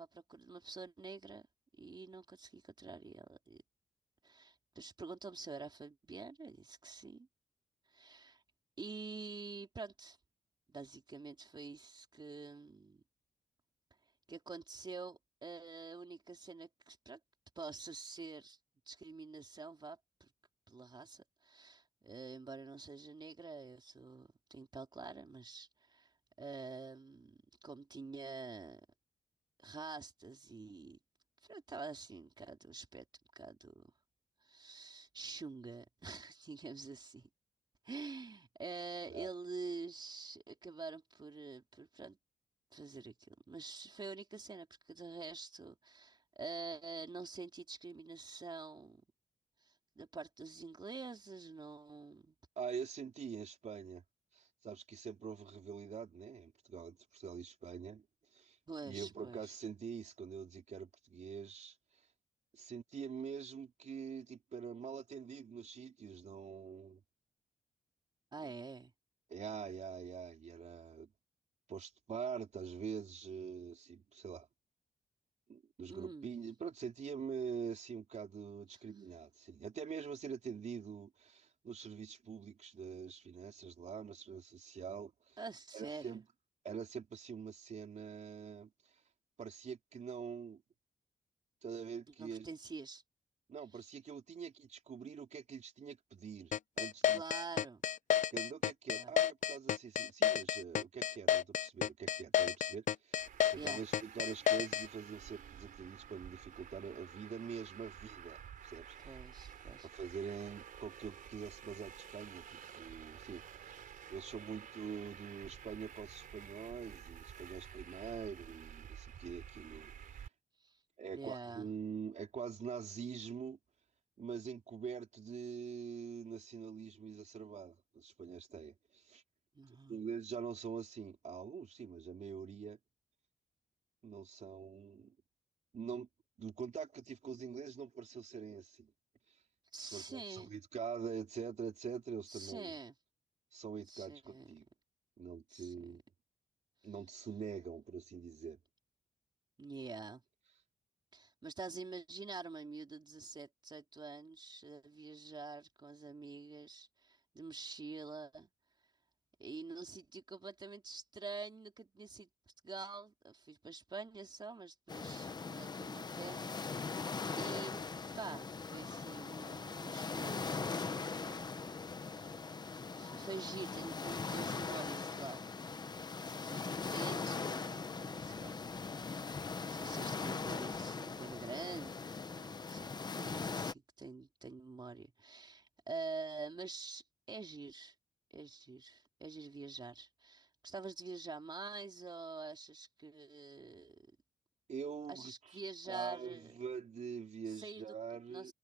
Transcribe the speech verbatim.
à procura de uma pessoa negra e não consegui encontrar. E ela e depois perguntou-me se eu era a Fabiana, eu disse que sim. E pronto, basicamente foi isso que, que aconteceu. A única cena que, pronto, possa ser discriminação, vá, porque, pela raça, uh, embora eu não seja negra, eu sou, tenho pele clara, mas uh, como tinha rastas e estava assim um bocado, um aspecto um bocado chunga, digamos assim. Uh, eles acabaram por, por pronto, fazer aquilo, mas foi a única cena, porque de resto uh, não senti discriminação da parte dos ingleses, não. Ah, eu senti em Espanha. Sabes que sempre houve rivalidade, né? Em Portugal, entre Portugal e Espanha. Pois, e eu por pois. acaso senti isso quando eu dizia que era português. Sentia mesmo que tipo, era mal atendido nos sítios, não. Ah, é? É, ai, ai, ai, e era posto de parte, às vezes, eh, assim, sei lá, nos Hum, grupinhos, pronto, sentia-me assim um bocado discriminado, sim. Até mesmo a ser atendido nos serviços públicos das finanças lá, na Segurança Social, a era sério? sempre, era sempre assim uma cena, parecia que não, estás a ver Não que, pertencias? não, parecia que eu tinha que descobrir o que é que lhes tinha que pedir, antes disso. Claro, Entendeu? O que é que é? Ah, claro. é por causa assim, sim, sim, mas eh, o que é que é? Não estou a perceber o que é que é, estás a perceber? Tentava Yeah. explicar as coisas e fazia sempre desatendidos para me dificultar a a vida, mesmo a vida, percebes? Pois, Para pois. fazerem com que eu quisesse basar de Espanha, tipo, sim, eles são muito do Espanha para os espanhóis, e espanhóis primeiro, e não sei o quê, aquilo. É quase, Yeah. um, é quase nazismo, mas encoberto de nacionalismo exacerbado, que os espanhóis têm. Os Uhum. ingleses já não são assim. Há alguns, sim, mas a maioria não são. Não, do contacto que eu tive com os ingleses não pareceu serem assim. Se for uma pessoa Sim, educada, etc, etc, eles também sim, são educados sim, contigo. Não te, sim. não te sonegam, por assim dizer. Yeah. Mas estás a imaginar uma miúda de dezassete, dezoito anos a viajar com as amigas de mochila e num sítio completamente estranho, nunca tinha sido de Portugal, eu fui para a Espanha só, mas depois e pá, foi assim, foi giro, tenho muitas memórias, claro. Que tenho, tenho memória. Ah, mas é giro, é giro, é giro viajar. Gostavas de viajar mais ou achas que Eu achas que viajar, gostava de sair do viajar. nosso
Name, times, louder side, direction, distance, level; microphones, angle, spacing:
voice 1, 0.0-1.5 1.8-3.6 4.2-7.3 7.9-8.4 8.8-10.2 10.7-13.0 14.3-17.2 17.6-18.6 18.9-20.3 20.7-26.1 26.4-28.9 29.6-31.0 31.5-33.1 33.4-33.8 34.4-37.3 37.8-42.2 42.7-49.0 49.6-52.4 58.7-59.5 68.3-68.9 75.9-76.3 78.7-78.8 85.4-86.2 92.2-93.0 93.7-93.9 97.1-97.8 98.9-99.1 103.5-103.8 109.0-109.9 120.6-120.8 121.1-121.7 129.5-130.0 139.7-140.5 142.3-142.9 143.9-144.5 145.5-145.9 149.6-150.2 151.1-158.5 159.4-162.3 162.6-166.9 167.3-167.9 168.1-171.5 172.0-172.3 172.9-175.4 176.2-179.1 179.7-182.9 183.2-187.9 188.3-194.0 195.1-196.6 197.5-198.0 198.3-198.5, right 4 dB, 30° right, 3.6 m, -47 dB
voice 2, 52.6-54.0 54.3-58.1 58.3-58.6 58.8-61.8 62.5-67.0 69.3-71.1 71.7-74.5 75.5-85.4 85.7-86.2 86.6-88.7 89.4-90.6 91.6-92.5 93.5-97.2 98.3-109.2 109.9-113.8 114.1-119.9 121.0-123.6 124.2-129.2 129.9-132.8 134.0-135.1 135.7-136.1 136.4-138.9 139.8-142.7 143.5-144.6 145.2-146.0 146.8-148.6 176.7-177.0 194.7-195.6 195.9-198.5, right 6 dB, 60° right, 4.1 m, -45 dB
sound 1, 96.5-104.9, left 10 dB, 65° left, 0.5 m, -31 dB
Traffic noise roadway noise, 103.2-120.3, right 8 dB, 80° right, 3.6 m, -52 dB
sound 2, 164.9-183.7, left 4 dB, 30° left, 0.9 m, -41 dB
wide cardioid pair, 125°, 14 cm